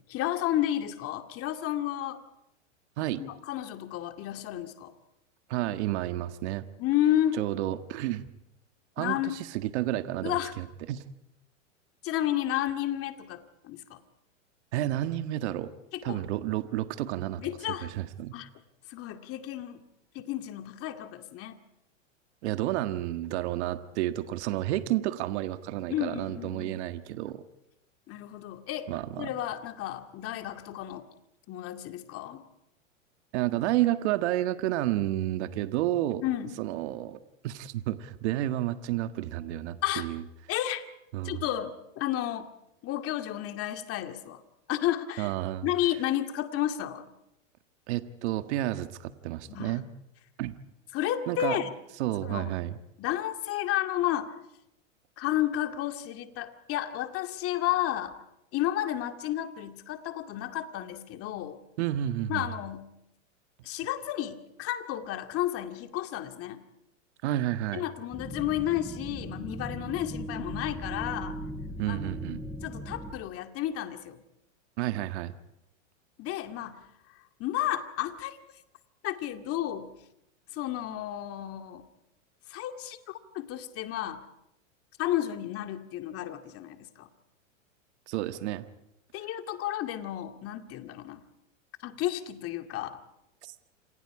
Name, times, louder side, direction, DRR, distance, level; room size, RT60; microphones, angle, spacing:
voice 1, 0.0-2.2 3.2-4.9 6.8-7.4 9.0-9.4 10.2-10.5 12.0-14.0 15.9-16.3 17.4-17.9 18.3-18.5 18.9-19.8 20.1-21.6 25.9-26.8 28.1-31.0 31.5-32.4 36.2-36.6 39.8-40.1 40.5-40.9 41.2-42.5 42.8-44.4 44.7-45.3 45.6-47.1 49.5-49.8 50.9-51.7 52.2-52.6 53.0-54.3 55.2-58.2 58.5-61.6 62.3-62.9 63.6-66.6 67.7-71.4 71.9-72.0 72.6-74.2 76.2-76.8 77.4-78.4 79.0-79.9 80.5-81.9 82.5-84.2 85.0-87.1 89.1-91.2 91.8-93.0, left 12 dB, 35° left, 7 dB, 2.3 m, -32 dB
voice 2, 5.5-6.6 7.4-8.2 9.0-11.0 14.7-15.7 16.0-17.4 17.7-18.3 22.4-27.4 28.9-29.3 33.3-36.2 36.6-40.2 41.1-41.4 45.2-45.7 47.9-49.9 50.4-50.5 51.3-51.6 52.0-52.8 61.8-62.5 67.2-67.8 71.8-72.4 74.8-75.3 88.1-88.7 93.4-93.5, right 14 dB, 60° right, 10 dB, 1.7 m, -31 dB
sound 1, 68.1-73.1, equal, ahead, 7.3 m, -38 dB
29.5 x 27.5 x 4.9 m, 0.84 s
hypercardioid pair, 120°, 39 cm